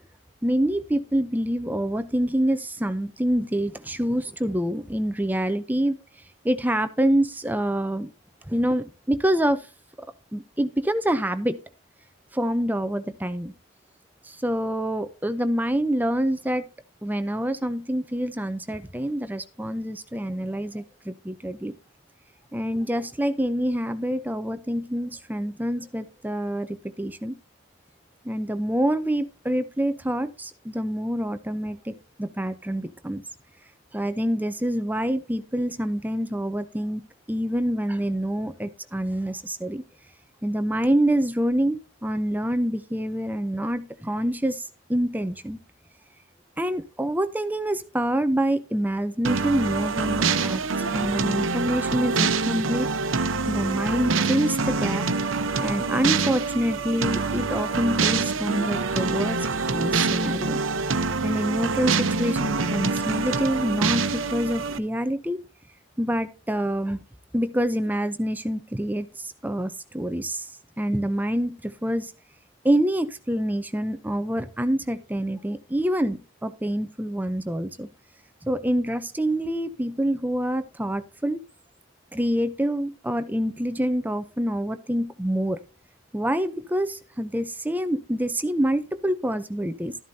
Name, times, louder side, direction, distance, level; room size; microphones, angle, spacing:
voice 1, 0.4-6.0 6.4-8.1 8.5-9.6 10.3-11.6 12.3-13.5 14.2-16.6 17.0-21.7 22.5-27.3 28.2-33.2 33.9-37.0 37.3-39.8 40.4-45.6 46.6-50.6 50.9-52.9 53.5-55.1 55.6-60.6 61.2-65.4 66.0-67.0 67.3-70.5 70.8-72.1 72.6-77.9 78.4-81.4 82.1-85.6 86.1-89.9, right 1 dB, 10° right, 0.6 m, -26 dB
sound 1, 49.2-64.8, right 4 dB, 75° right, 0.9 m, -25 dB
13.0 x 11.0 x 2.7 m
head